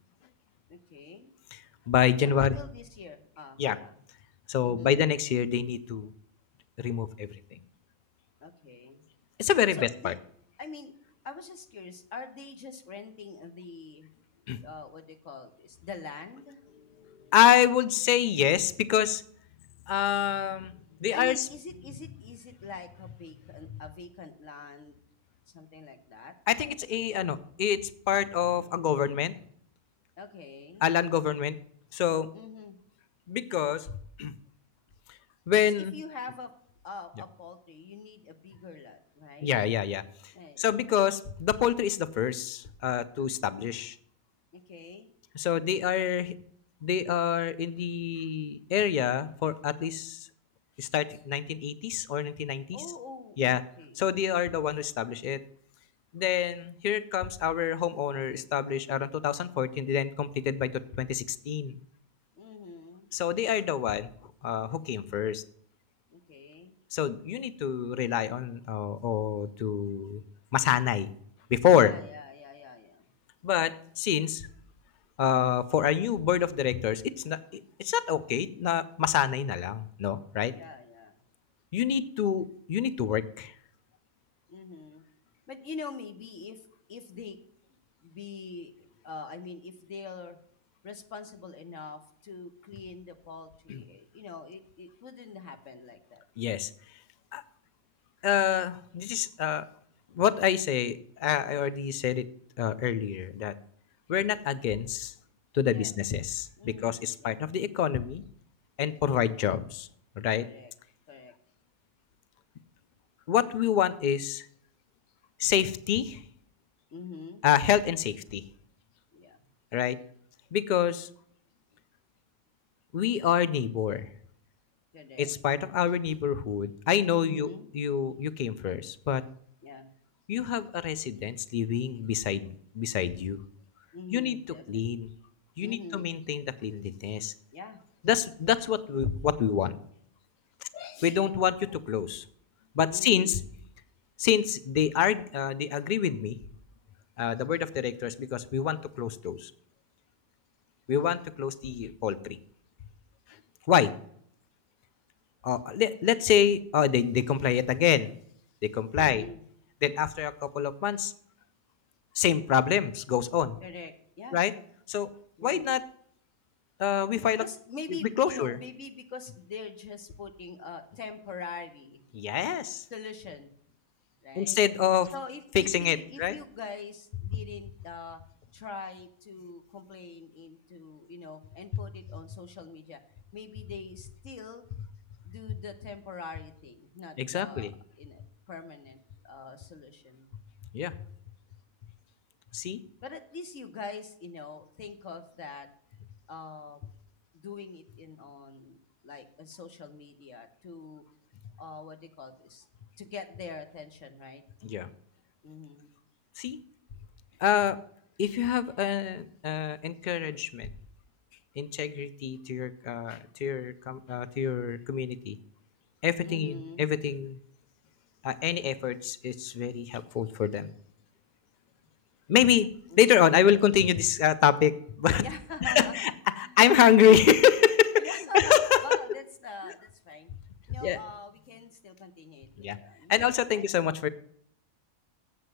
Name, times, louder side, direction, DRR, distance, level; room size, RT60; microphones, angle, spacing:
voice 1, 0.7-1.3 2.2-4.0 4.6-5.0 8.4-9.1 9.7-10.2 10.6-10.9 11.2-14.1 14.6-16.6 21.1-25.0 25.5-26.4 30.2-30.9 32.3-32.8 35.6-36.5 36.8-39.5 40.3-40.7 44.5-45.1 52.7-54.1 62.4-63.1 66.1-66.8 71.8-73.1 80.5-81.2 84.5-85.0 85.5-86.6 86.9-87.4 88.0-88.7 89.0-90.4 90.8-96.2 105.7-105.9 106.6-107.4 109.1-109.5 110.4-110.7 111.1-111.3 116.9-117.4 119.1-119.4 124.9-125.3 127.2-127.7 129.6-129.9 133.9-134.9 135.6-136.2 137.5-137.8 142.9-143.5 159.0-159.4 163.6-164.4 165.4-165.6 167.4-172.0 172.9-173.5 174.2-174.6 175.1-178.2 178.5-183.0 183.3-184.7 185.2-187.7 188.0-188.2 188.5-189.0 189.2-190.3 193.0-195.7 196.3-196.9 197.3-198.8 199.0-201.0 201.6-202.6 203.0-204.4 205.4-206.0 216.2-216.9 222.9-223.0 225.2-226.0 226.4-226.6 227.9-228.5 228.8-230.3 230.7-233.2 233.5-233.6, left 5 dB, 60° left, 8 dB, 1.4 m, -43 dB
voice 2, 1.9-2.6 3.6-3.8 4.5-6.1 6.8-7.3 9.4-9.8 10.0-10.1 14.5-14.6 17.3-19.2 19.9-20.7 21.0-21.5 26.5-29.3 30.8-31.6 31.9-32.3 33.3-34.3 35.5-35.9 39.4-40.3 40.6-44.0 45.3-46.3 46.8-50.3 50.8-52.8 53.4-53.6 54.0-55.4 56.1-61.8 63.1-64.1 64.4-65.4 66.9-70.2 70.5-71.1 71.5-71.9 73.4-74.5 75.2-80.5 81.7-83.5 93.7-93.8 96.4-96.7 97.3-97.4 98.2-99.7 100.1-102.3 102.6-103.5 104.1-105.1 105.5-108.2 108.8-109.9 110.2-110.5 113.3-114.5 115.4-116.2 117.4-118.4 119.7-120.0 120.5-121.1 122.9-124.1 125.2-129.2 130.3-133.4 134.1-134.4 134.7-135.1 135.6-137.3 138.0-139.8 140.7-142.2 142.7-143.4 144.2-146.4 147.2-149.5 150.9-152.4 153.7-153.9 155.4-158.1 158.6-159.2 159.8-161.1 162.2-163.6 164.3-164.5 164.9-165.1 165.4-165.9 166.8-167.4 167.9-168.6 172.1-172.8 174.4-175.1 175.5-176.4 187.2-187.7 190.7-190.9 192.5-192.8 204.6-204.9 206.4-206.6 207.4-207.8 208.2-210.7 211.6-215.4 216.0-217.4 218.2-220.7 222.3-222.7 223.0-225.2 225.6-229.0 230.8-231.0 232.6-232.8 233.1-234.1, left 10 dB, 80° left, 16 dB, 0.4 m, -26 dB
7.8 x 7.7 x 6.6 m, 0.64 s
omnidirectional pair, 1.5 m